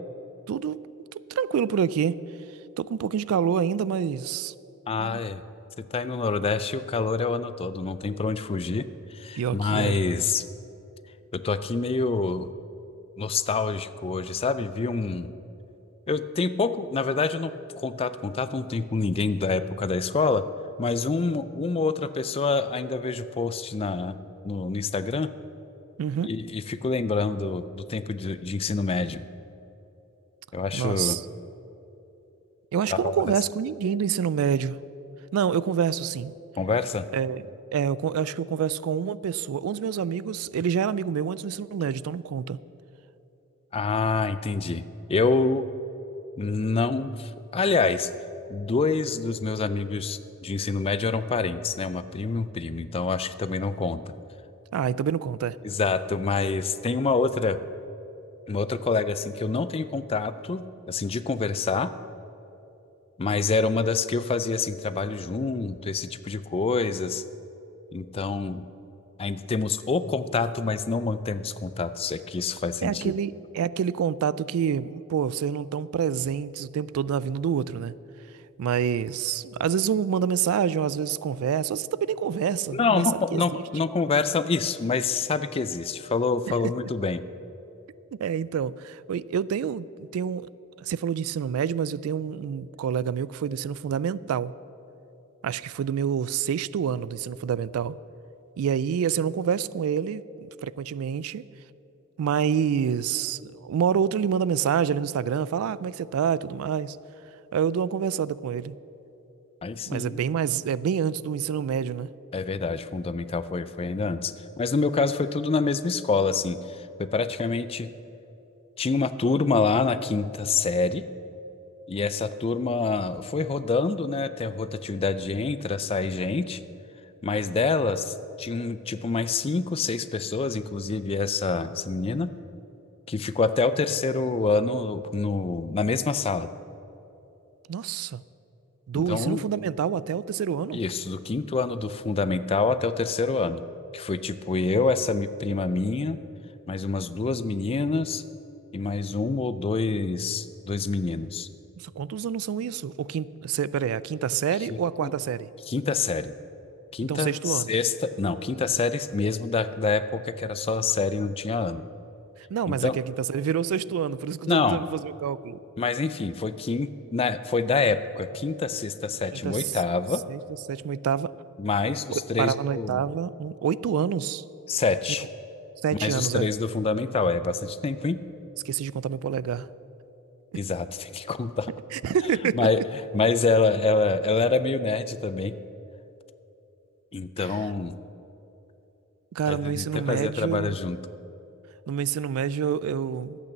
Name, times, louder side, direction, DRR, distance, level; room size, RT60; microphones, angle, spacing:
voice 1, 0.5-0.8 1.4-2.2 2.8-4.5 5.0-5.2 9.4-10.0 26.0-26.3 30.7-31.2 32.7-34.8 35.3-36.3 37.1-37.4 37.7-42.6 54.7-55.6 72.8-77.9 78.6-83.6 86.5-86.9 88.2-90.5 90.8-94.5 95.4-98.0 98.6-101.4 102.2-107.0 107.5-108.8 109.9-112.1 137.7-138.2 138.9-140.8 151.8-155.5 157.1-157.7 162.5-165.6 169.3-169.7 170.3-170.4 170.7-171.3 172.1-174.4 175.8-176.5 178.7-179.7 181.9-182.6 187.4-187.5 189.3-190.8 191.9-193.5, right 8 dB, 80° right, 19 dB, 0.3 m, -27 dB
voice 2, 4.9-5.4 5.8-8.8 9.1-10.4 11.3-12.5 13.2-15.3 16.1-20.4 20.8-24.2 24.4-25.3 26.2-29.2 30.5-31.2 32.9-33.2 36.6-37.1 43.7-44.8 45.1-45.7 46.4-48.1 48.5-54.1 55.6-57.6 58.5-61.9 63.2-67.2 67.9-68.6 69.2-73.1 82.7-87.2 109.6-110.2 112.3-117.9 118.8-121.0 121.9-126.6 127.2-132.3 133.1-136.5 138.9-139.4 140.7-143.6 143.9-146.2 146.7-148.2 148.7-151.5 154.7-155.1 155.7-156.3 156.9-161.8 162.7-163.0 164.5-164.8 165.8-170.2 171.6-173.0 174.7-175.3 176.0-178.2 180.5-181.7 182.5-182.8 183.1-185.5 187.1-187.9 189.5-191.0, left 4 dB, 25° left, 14 dB, 0.4 m, -26 dB
12.0 x 8.4 x 6.7 m, 3.0 s
head